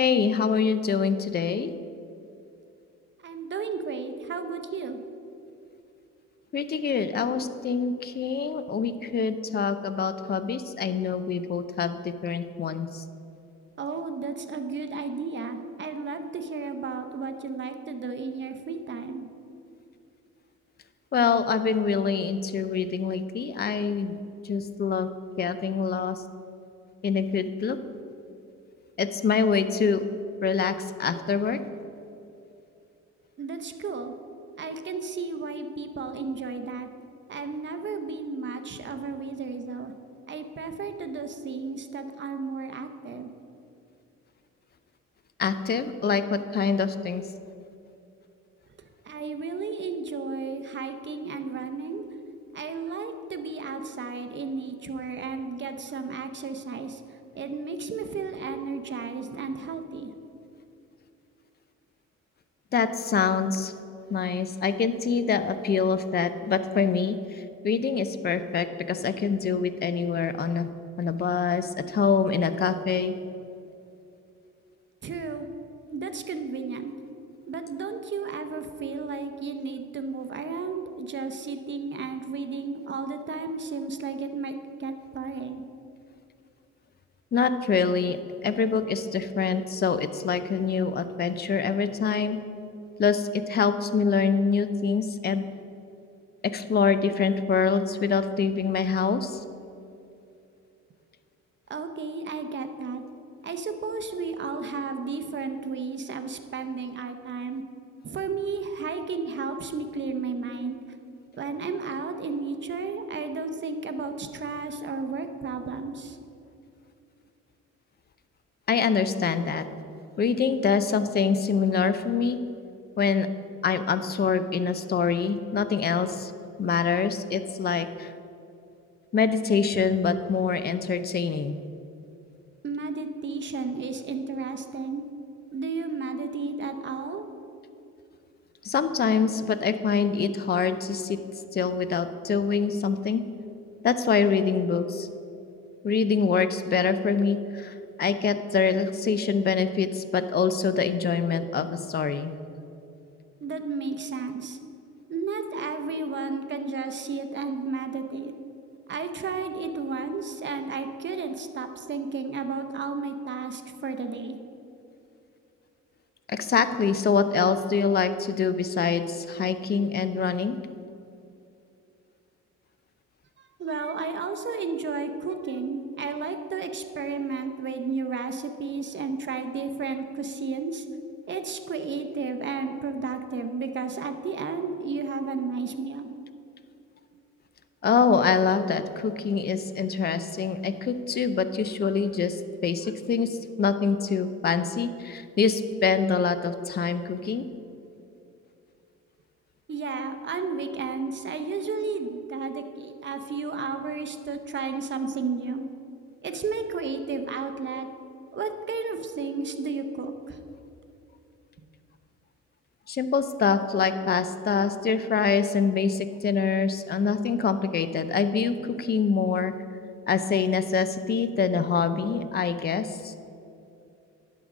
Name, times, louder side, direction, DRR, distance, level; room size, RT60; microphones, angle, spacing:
voice 1, 0.0-1.7 6.5-13.0 21.1-24.2 24.4-25.1 25.4-26.2 27.0-27.8 29.0-30.0 30.4-31.6 45.4-47.2 62.7-63.7 64.1-70.7 71.0-73.1 87.3-88.2 88.4-92.4 93.0-95.4 96.4-99.4 118.7-119.6 120.2-122.4 123.0-123.3 123.6-126.3 126.6-128.1 129.1-131.5 138.6-141.2 141.5-143.2 143.8-145.1 145.8-152.4 166.3-170.6 187.8-197.5 212.9-219.5 220.1-223.1, left 6 dB, 35° left, 12 dB, 0.5 m, -25 dB
voice 2, 3.2-5.0 13.8-19.3 33.4-34.1 34.6-36.9 37.3-39.9 40.3-43.3 49.0-52.0 52.5-57.0 57.3-60.1 75.0-75.5 75.9-76.9 77.5-85.6 101.7-103.0 103.4-107.6 108.0-110.8 111.4-116.2 132.6-135.0 135.5-137.2 153.4-154.6 155.1-158.3 158.9-164.4 173.6-180.8 181.3-186.1 199.7-205.6 206.2-207.9 208.3-210.4, right 4 dB, 40° right, 8 dB, 0.7 m, -33 dB
11.0 x 3.8 x 6.0 m, 2.7 s
cardioid pair, 90°, 30 cm